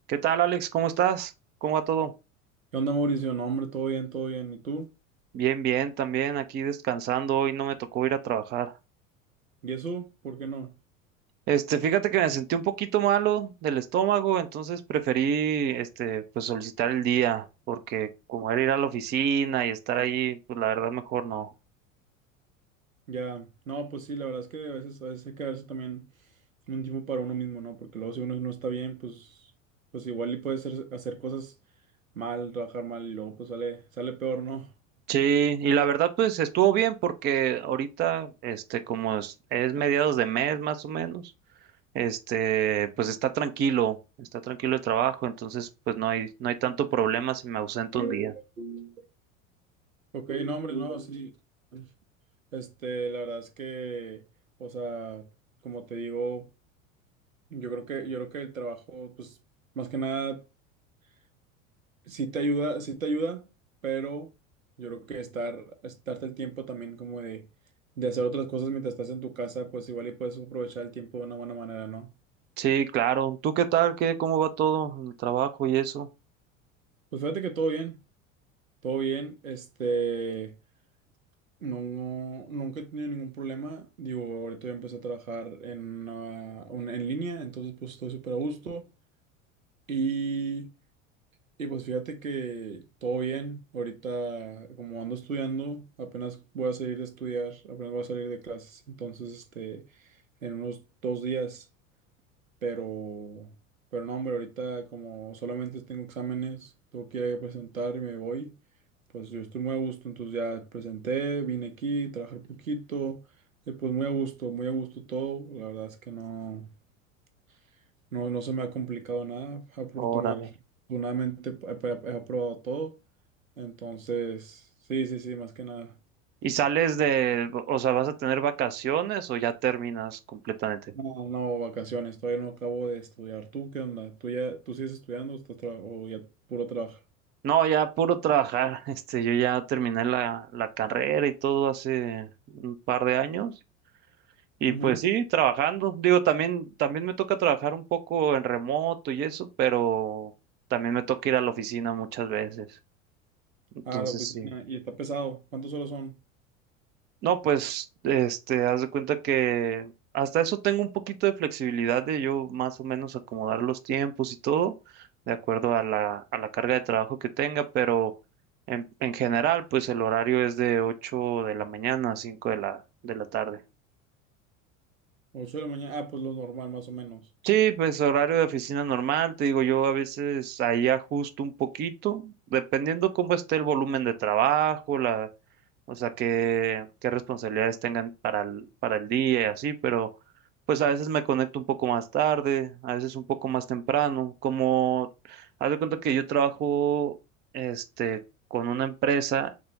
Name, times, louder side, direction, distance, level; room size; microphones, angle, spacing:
voice 1, 0.1-1.3 1.6-2.1 5.3-8.7 11.5-21.5 35.1-41.2 41.9-48.3 72.6-76.1 120.0-120.5 126.4-130.9 137.4-143.5 144.6-150.3 150.7-152.7 153.9-154.5 157.2-168.1 168.7-173.6 177.4-185.3 185.9-190.1 190.7-197.1 197.5-198.2 198.5-199.5, right 10 dB, 25° right, 0.4 m, -26 dB
voice 2, 2.7-4.9 9.6-10.7 23.1-26.1 26.7-29.4 29.9-31.5 32.1-34.7 47.9-49.1 50.1-51.3 51.7-51.9 52.5-54.2 54.6-55.3 55.6-56.5 57.5-59.4 59.8-60.4 62.1-63.5 63.8-64.3 64.8-67.5 68.0-72.1 77.1-78.0 78.8-80.5 81.6-88.9 89.9-90.7 91.6-99.8 100.4-101.7 102.6-103.5 103.9-108.5 109.1-113.2 113.7-116.7 118.1-120.3 120.9-123.0 123.6-124.6 124.9-125.9 131.0-137.0 144.7-145.0 153.9-156.1 175.3-177.2, right 5 dB, 90° right, 0.7 m, -33 dB
3.5 x 2.1 x 3.9 m
figure-of-eight pair, 75°, 40 cm